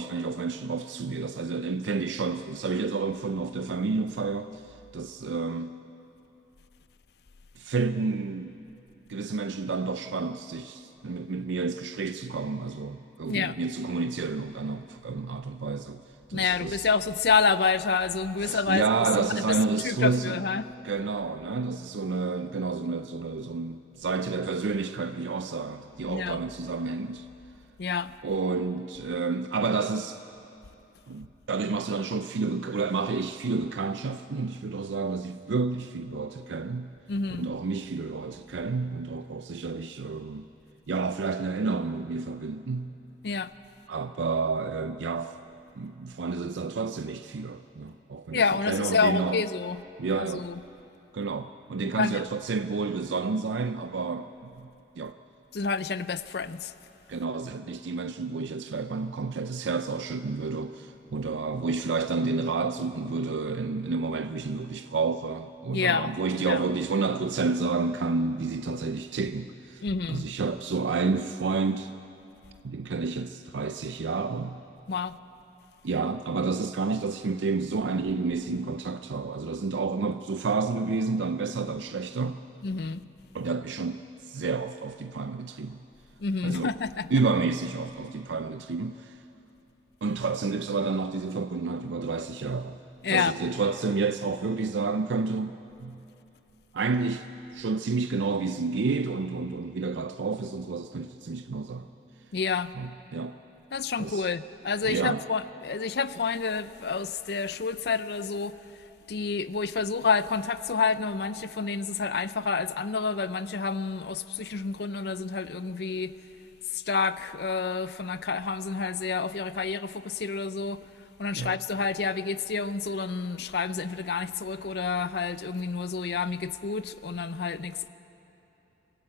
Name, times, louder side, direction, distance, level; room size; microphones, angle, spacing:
voice 1, 0.0-5.8 7.6-8.6 9.1-16.0 16.3-16.9 18.4-20.4 20.8-27.3 28.2-30.2 31.1-36.9 37.4-40.5 40.9-43.0 43.9-45.3 45.8-49.4 50.0-50.5 51.1-54.7 55.0-55.2 57.1-71.9 72.6-74.6 75.8-82.4 83.3-85.8 86.4-86.7 87.1-89.2 90.0-92.8 93.1-96.0 96.7-97.3 97.5-101.9 102.8-103.4 104.0-104.3 104.9-105.2 121.4-121.5, right 4 dB, 85° right, 0.5 m, -30 dB
voice 2, 16.3-18.8 19.2-19.6 19.8-20.6 26.1-26.4 27.8-28.2 37.1-37.5 43.2-43.5 48.3-49.8 50.2-50.6 52.0-52.2 55.5-56.7 65.7-66.6 69.8-70.3 74.9-75.2 82.6-83.0 86.2-87.1 93.0-93.4 102.3-102.7 103.7-108.6 109.1-116.1 116.7-120.8 121.2-127.9, left 5 dB, 60° left, 0.5 m, -28 dB
24.5 x 15.5 x 8.7 m
head